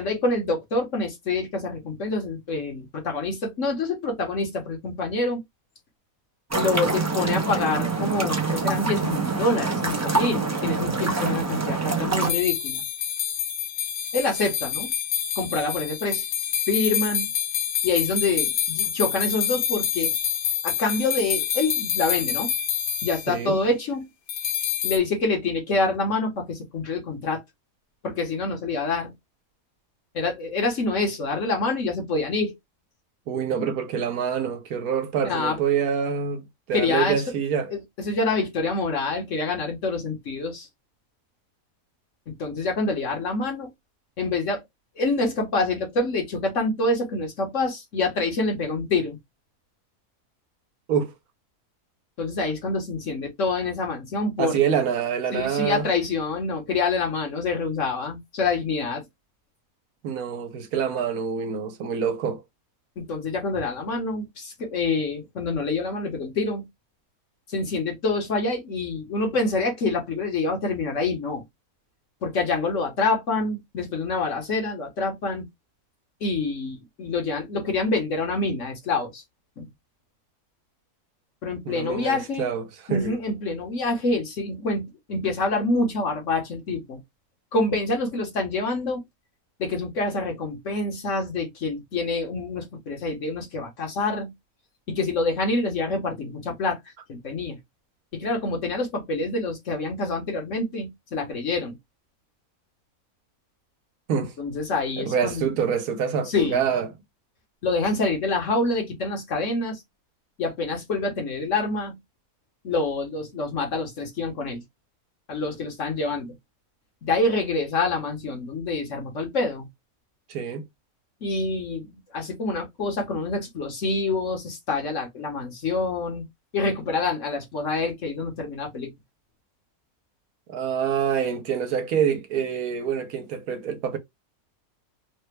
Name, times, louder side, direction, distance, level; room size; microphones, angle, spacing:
voice 1, 0.0-5.4 6.5-12.8 14.1-14.9 15.3-16.3 16.7-17.3 17.8-20.1 20.6-22.5 23.0-24.1 24.8-27.4 28.0-29.1 30.1-32.6 35.2-35.6 36.7-37.2 37.7-40.7 42.3-43.7 44.2-44.6 45.0-49.2 52.2-54.6 55.3-59.0 63.0-66.7 67.5-71.4 72.2-75.5 76.2-79.2 79.6-79.7 81.4-82.5 82.9-87.0 87.5-89.0 89.6-94.3 94.9-96.8 97.1-97.6 98.1-101.7 104.4-105.4 106.2-106.7 107.6-109.8 110.4-112.0 112.6-114.6 115.3-116.3 117.1-119.7 121.2-126.2 126.5-128.9, left 3 dB, 60° left, 1.3 m, -26 dB
Light waves hitting harbour wall at Hamburg Fischmarkt, 6.5-12.3, right 4 dB, 20° right, 0.4 m, -26 dB
sound 1, 12.2-23.3 24.3-25.0, left 9 dB, 90° left, 0.4 m, -27 dB
voice 2, 23.3-23.6 33.3-37.7 50.9-51.1 54.4-55.9 60.0-62.4 81.7-83.1 104.1-104.3 105.0-106.9 120.3-120.6 130.5-134.0, right 7 dB, 80° right, 1.2 m, -26 dB
3.3 x 2.2 x 3.1 m
omnidirectional pair, 1.5 m